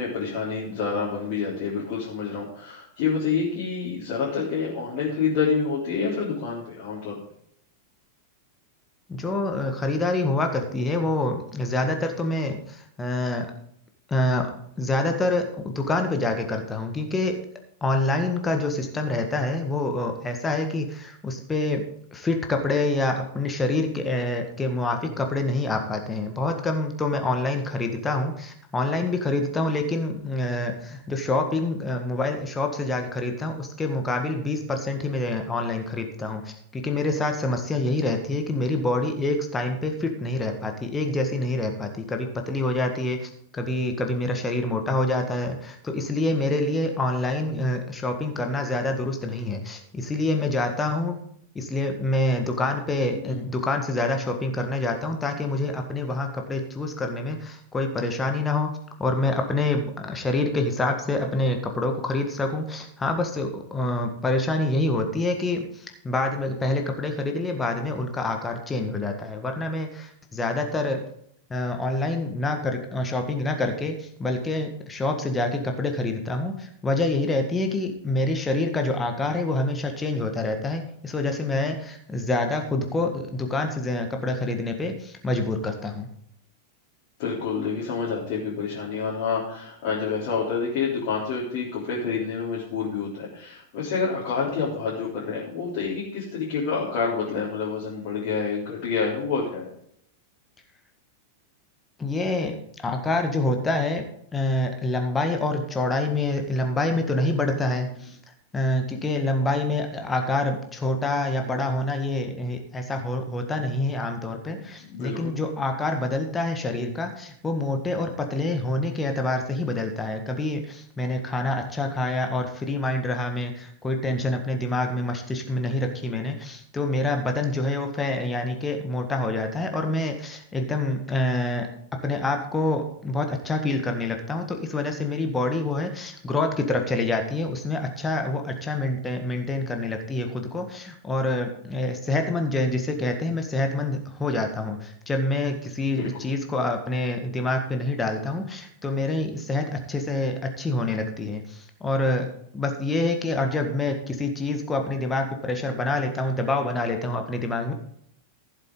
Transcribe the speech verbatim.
परेशानी ज़्यादा बन भी जाती है, बिल्कुल समझ रहा हूँ। ये बताइए कि ज़्यादातर क्या ये ऑनलाइन खरीदारी में होती है या फिर दुकान पे आम तौर पे? जो अ, खरीदारी हुआ करती है वो ज़्यादातर तो मैं अ अ, ज़्यादातर दुकान पे जाके करता हूँ क्योंकि ऑनलाइन का जो सिस्टम रहता है वो अ, ऐसा है कि उसपे फिट कपड़े या अपने शरीर के अ, के मुवाफ़िक कपड़े नहीं आ पाते हैं। बहुत कम तो मैं ऑनलाइन खरीदता हूँ। ऑनलाइन भी खरीदता हूँ लेकिन अ, जो शॉपिंग अ, मोबाइल शॉप से जाके खरीदता हूँ उसके मुकाबिल बीस परसेंट ही मैं ऑनलाइन खरीदता हूँ। क्योंकि मेरे साथ समस्या यही रहती है कि मेरी बॉडी एक टाइम पे फिट नहीं रह पाती, एक जैसी नहीं रह पाती। कभी पतली हो जाती है, कभी कभी मेरा शरीर मोटा हो जाता है। तो इसलिए मेरे लिए ऑनलाइन अ, शॉपिंग करना ज़्यादा दुरुस्त नहीं है। इसीलिए मैं जाता हूँ इसलिए मैं दुकान पे अ, दुकान से ज़्यादा शॉपिंग करने जाता हूँ ताकि मुझे अपने वहाँ कपड़े चूज़ करने में कोई परेशानी ना हो और मैं अपने अ, शरीर के हिसाब से अपने कपड़ों को खरीद सकूँ। हाँ, बस अ, परेशानी यही होती है कि बाद में पहले कपड़े खरीद लिए, बाद में उनका आकार चेंज हो जाता है। वरना मैं ज़्यादातर अ, ऑनलाइन ना कर अ, शॉपिंग ना करके बल्कि शॉप से जाके कपड़े खरीदता हूँ। वजह यही रहती है कि मेरे शरीर का जो आकार है वो हमेशा चेंज होता रहता है। इस वजह से मैं ज़्यादा खुद को दुकान से ज कपड़ा खरीदने पे मजबूर करता हूँ। बिल्कुल, देखिए समझ आती है आपकी परेशानी और हाँ अ, जब ऐसा होता है देखिए दुकान से व्यक्ति कपड़े खरीदने में मजबूर भी होता है। वैसे अगर आकार की आप बात जो कर रहे हैं, वो बताइए कि किस तरीके का आकार बदला है? मतलब वज़न बढ़ गया है, घट गया है, हुआ क्या है? ये आकार जो होता है अ, लंबाई और चौड़ाई में लंबाई में तो नहीं बढ़ता है। अ, क्योंकि लंबाई में आकार छोटा या बड़ा होना ये ए, ऐसा हो होता नहीं है आम तौर पे। लेकिन बिल्कुल। जो आकार बदलता है शरीर का, वो मोटे और पतले होने के एतबार से ही बदलता है। कभी मैंने खाना अच्छा खाया और फ्री माइंड रहा मैं, कोई टेंशन अपने दिमाग में, मस्तिष्क में नहीं रखी मैंने, तो मेरा बदन जो है वो फ़ै यानी कि मोटा हो जाता है और मैं एकदम अ, अपने आप को बहुत अच्छा फ़ील करने लगता हूँ। तो इस वजह से मेरी बॉडी वो है ग्रोथ की तरफ चली जाती है, उसमें अच्छा वो अच्छा मेंटे मेंटेन करने लगती है खुद को और अ, सेहतमंद ज जिसे कहते हैं मैं सेहतमंद हो जाता हूँ। जब मैं किसी बिल्कुल। चीज़ को अपने दिमाग पे नहीं डालता हूँ, तो मेरी सेहत अच्छे से अच्छी होने लगती है। और बस ये है कि और जब मैं किसी चीज़ को अपने दिमाग पे प्रेशर बना लेता हूँ, दबाव बना लेता हूँ अपने दिमाग में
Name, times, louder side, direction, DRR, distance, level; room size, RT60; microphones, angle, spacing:
voice 1, 0.0-7.2 53.2-53.4 87.2-99.7 114.8-115.3 145.9-146.1, left 5 dB, 50° left, -6 dB, 3.4 m, -28 dB
voice 2, 9.1-13.5 14.1-14.5 14.8-17.4 17.8-21.8 22.1-51.2 51.5-58.7 59.0-71.0 71.5-86.1 102.0-104.0 104.3-108.2 108.5-157.7, left 2 dB, 15° left, 4 dB, 1.6 m, -26 dB
15.5 x 7.5 x 3.9 m, 0.69 s
figure-of-eight pair, 90°, 0 cm